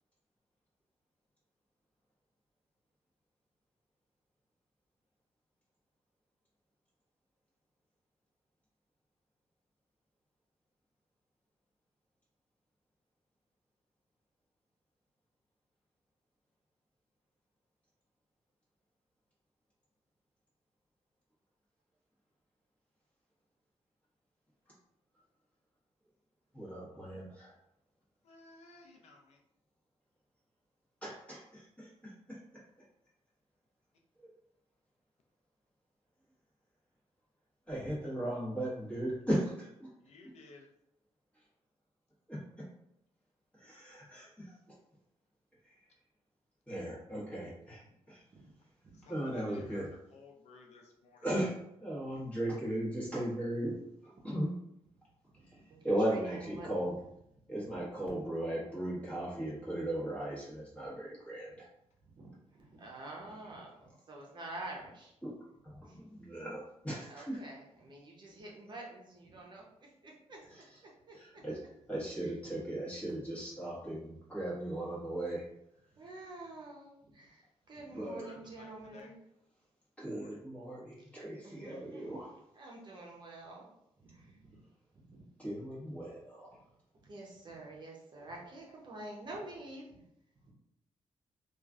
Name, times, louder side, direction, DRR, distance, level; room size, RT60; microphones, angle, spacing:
voice 1, 26.5-27.6 31.0-32.4 34.2-34.3 37.7-39.9 40.2-40.3 42.3-42.4 43.5-44.7 45.6-45.8 46.7-48.2 49.1-49.9 51.2-53.8 54.0-54.5 55.4-57.0 57.5-61.7 65.2-65.3 65.6-67.4 70.5-70.7 71.1-71.6 71.9-75.4 77.9-78.2 80.0-82.3 85.4-86.6, right 1 dB, 10° left, -7 dB, 1.4 m, -37 dB
voice 2, 28.2-29.4 40.0-40.7 49.0-49.8 50.1-51.3 78.1-79.1 80.1-80.3, left 3 dB, 85° left, 2 dB, 0.5 m, -57 dB
voice 3, 55.4-56.7 58.2-58.3 62.0-65.1 65.8-66.1 67.1-70.4 70.8-71.4 72.2-72.3 75.9-79.2 81.0-81.1 81.4-82.1 82.5-83.7 84.0-84.6 84.9-85.5 87.0-90.0 90.4-90.5, right 2 dB, 45° right, -2 dB, 0.7 m, -48 dB
3.0 x 2.4 x 2.4 m, 0.80 s
cardioid pair, 115°, 11 cm